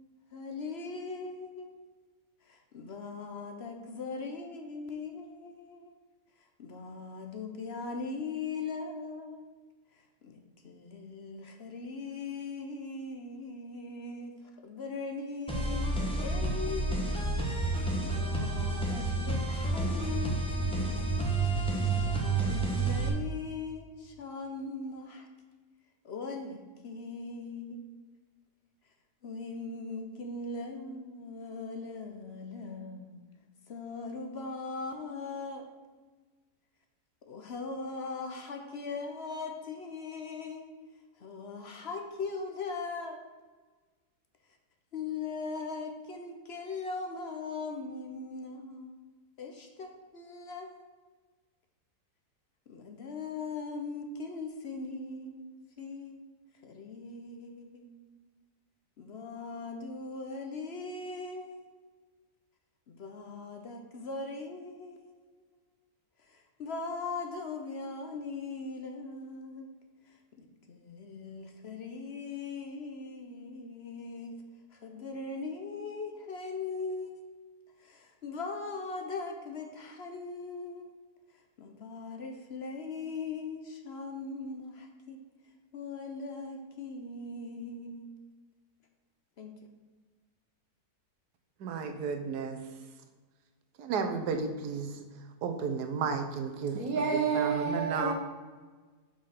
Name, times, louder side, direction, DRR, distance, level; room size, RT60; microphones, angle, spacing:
voice 1, 0.3-1.7 2.4-5.9 6.4-9.5 9.9-17.0 17.7-17.8 18.0-20.4 21.4-25.3 26.0-27.9 29.2-33.2 33.7-35.7 37.3-40.7 41.2-43.2 44.9-49.0 49.4-50.8 52.7-56.3 56.6-57.9 59.0-61.8 62.9-65.1 66.2-69.7 70.0-74.4 74.7-77.4 77.8-80.9 81.3-85.2 85.7-88.1 89.4-89.5, left 4 dB, 50° left, 4 dB, 0.8 m, -40 dB
sound 1, 15.5-23.1, right 2 dB, 5° left, 0.9 m, -30 dB
voice 2, 91.6-92.6 93.8-95.0 95.4-96.8 97.3-98.1, right 5 dB, 85° right, 6 dB, 1.3 m, -33 dB
voice 3, 96.7-98.1, right 5 dB, 65° right, 1 dB, 1.4 m, -29 dB
5.7 x 4.9 x 5.7 m, 1.4 s
omnidirectional pair, 1.7 m